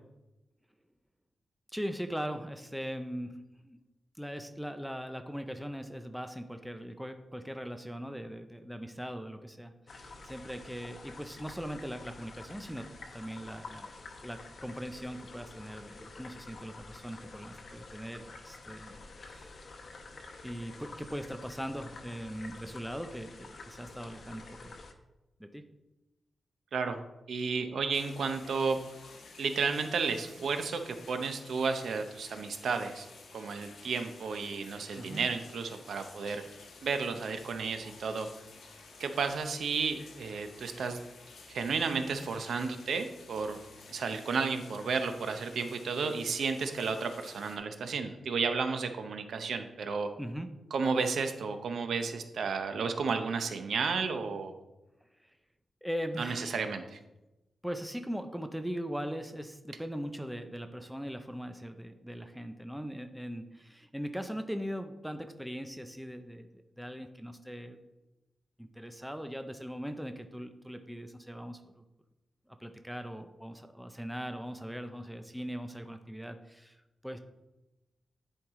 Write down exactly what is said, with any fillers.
Sí, sí, claro. Este, mm, la, es, la, la, la comunicación es, es base en cualquier, cual- cualquier relación, ¿no? De, de, de- de amistad o de lo que sea. Siempre hay que, y pues no solamente la, la comunicación, sino también la, la, la comprensión que puedas tener de, de cómo se siente la otra persona, qué problemas puede tener, este, y pu- qué puede estar pasando em, de su lado que, que, que se ha estado alejando un poco de ti. Claro. Y oye, en cuanto literalmente al esfuerzo que pones tú hacia tus amistades, como el tiempo y no sé, el Ujú. dinero incluso para poder verlos, salir con ellos y todo, ¿qué pasa si eh, tú estás genuinamente esforzándote por salir con alguien, por verlo, por hacer tiempo y todo, y sientes que la otra persona no lo está haciendo? Digo, ya hablamos de comunicación, pero Ujú. ¿cómo ves esto? ¿Cómo ves esta? ¿Lo ves como alguna señal o Em, no necesariamente? Pues así como, como te digo, igual es, es- depende mucho de, de la persona y la forma de ser de, de la gente, ¿no? En, en- en mi caso no he tenido tanta experiencia así de, de- de- de alguien que no esté interesado, ya desde el momento en el que tú, tú le pides, no sé, vamos por- por- a platicar o vamos a, a cenar o vamos a ver, vamos a ir al cine, vamos a hacer alguna actividad, pues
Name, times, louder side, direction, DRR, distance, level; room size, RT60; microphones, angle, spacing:
voice 1, 1.7-3.8 4.2-12.9 13.1-13.9 14.2-19.6 20.4-24.8 25.4-25.6 35.0-35.3 50.2-50.5 55.2-55.3 55.8-56.7 57.6-67.8 68.6-71.8 72.6-76.8 77.0-77.2, equal, ahead, 7 dB, 0.4 m, -40 dB
sound 1, 9.9-24.9, left 3 dB, 45° left, 0.8 m, -49 dB
voice 2, 27.3-28.8 29.4-33.1 33.3-36.4 36.8-38.3 39.0-41.0 41.5-43.6 43.9-50.1 50.7-54.5 56.2-57.0, right 5 dB, 70° right, 7 dB, 0.7 m, -32 dB
sound 2, 27.9-47.6, left 4 dB, 75° left, 1.2 m, -53 dB
10.5 x 4.6 x 3.6 m, 0.99 s
wide cardioid pair, 165°, 0 cm